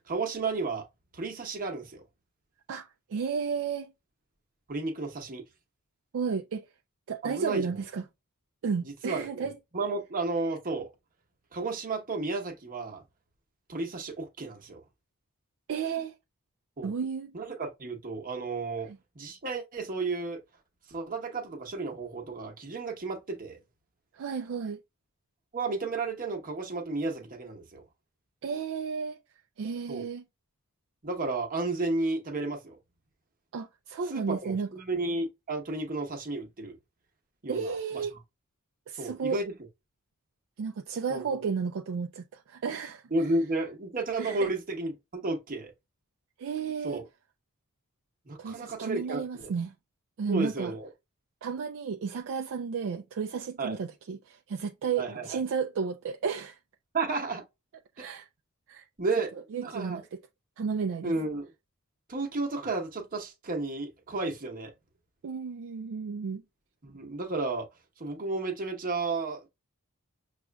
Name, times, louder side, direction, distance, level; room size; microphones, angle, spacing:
voice 1, 0.1-0.9 1.1-2.0 4.7-5.4 7.2-7.8 8.8-9.5 9.7-10.9 11.5-13.0 13.7-14.8 16.8-16.9 17.3-18.9 19.1-20.4 20.9-23.6 25.5-27.8 29.9-30.0 31.0-32.8 34.1-36.7 37.4-38.1 39.0-39.5 41.1-41.4 43.1-45.7 46.8-47.0 48.3-49.5 50.3-50.9 53.6-53.8 55.0-55.4 56.9-57.4 58.0-58.1 59.0-60.0 61.0-61.5 62.1-64.7 66.8-67.7 68.0-69.5, right 3 dB, 40° right, 0.9 m, -32 dB
voice 2, 2.7-3.9 6.1-6.6 7.1-8.0 8.6-9.5 15.7-16.2 16.8-17.3 18.9-19.0 24.1-24.8 28.4-29.2 29.6-30.2 33.5-34.7 37.5-38.1 38.9-39.4 40.6-43.0 44.2-44.5 46.4-47.0 48.4-49.7 50.2-50.7 51.4-56.6 58.0-58.3 58.7-58.8 59.5-60.1 60.6-61.1 65.2-66.4, right 6 dB, 60° right, 0.4 m, -33 dB
6.1 x 2.4 x 2.2 m
head